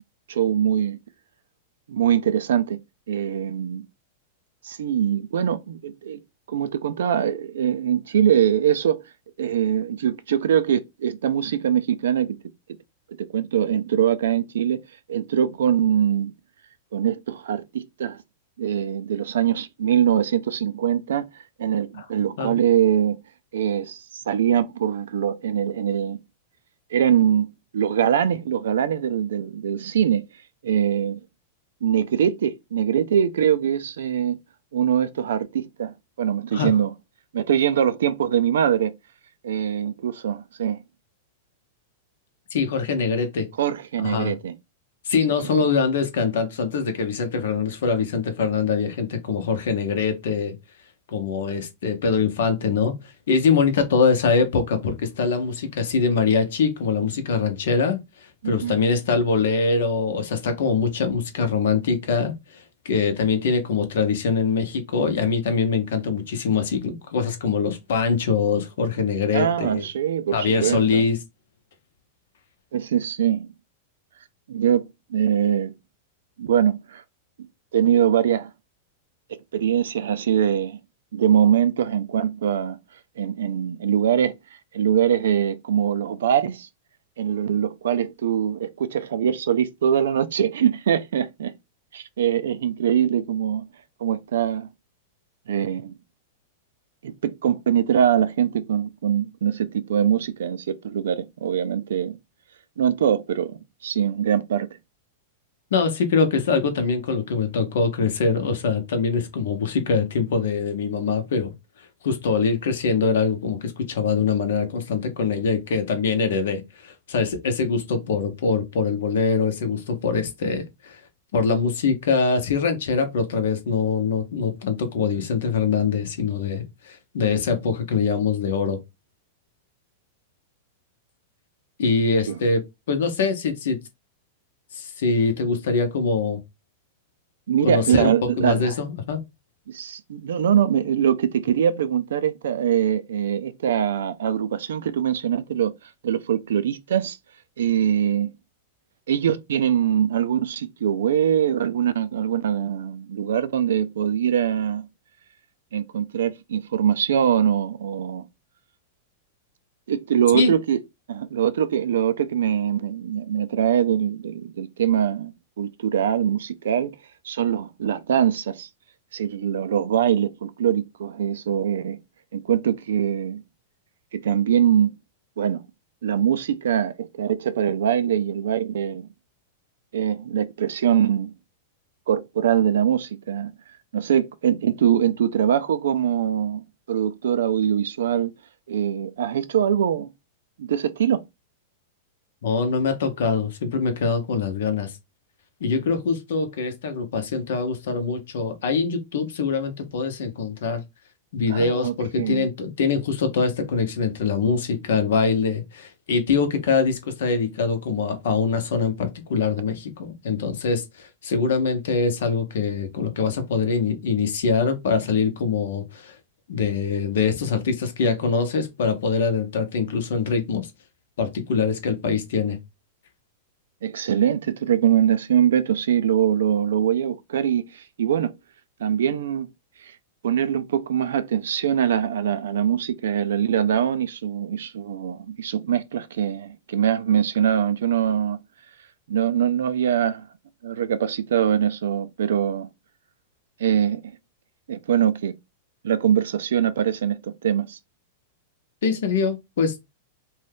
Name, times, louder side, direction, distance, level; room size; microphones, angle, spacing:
voice 1, 0.3-1.0 1.9-2.8 3.1-3.8 4.6-6.2 6.5-9.0 9.4-12.4 13.2-14.8 15.1-16.3 16.9-18.2 18.6-21.3 21.6-23.2 23.5-26.2 26.9-27.5 27.7-30.2 30.6-31.2 31.8-34.4 34.7-36.9 37.3-38.9 39.4-40.8 43.6-44.6 58.4-58.7 69.3-71.0 72.7-73.5 74.5-75.7 76.4-77.0 77.7-78.5 79.3-80.8 81.1-82.8 83.2-84.3 84.7-86.7 87.2-91.5 91.9-93.7 94.0-94.7 95.5-95.9 97.0-102.2 102.8-104.7 132.3-132.4 137.5-138.8 139.7-145.7 146.0-147.2 147.6-148.3 149.1-154.9 155.7-158.3 159.9-160.8 161.1-166.9 167.2-168.7 169.1-172.0 172.3-173.4 174.1-174.9 175.4-175.6 176.0-179.1 179.9-181.3 182.1-183.5 183.9-188.3 188.7-190.1 190.6-191.2 201.5-202.5 223.8-228.3 228.8-229.5 229.8-229.9 230.2-238.4 239.1-240.3 240.6-242.7 243.6-244.0 244.7-245.4 245.8-247.8, right 9 dB, 80° right, 0.4 m, -22 dB
voice 2, 42.5-43.5 44.0-44.3 45.1-50.5 51.1-52.9 53.3-58.0 58.4-69.8 70.3-71.2 105.7-111.5 112.0-121.0 121.3-128.8 131.8-132.6 132.9-133.8 134.7-136.4 137.6-138.1 138.4-139.2 160.3-160.5 192.4-194.9 195.6-200.8 201.3-216.2 216.5-220.6 221.2-222.6 248.8-249.8, left 5 dB, 75° left, 0.8 m, -23 dB
2.7 x 2.2 x 3.3 m
hypercardioid pair, 130°, 0 cm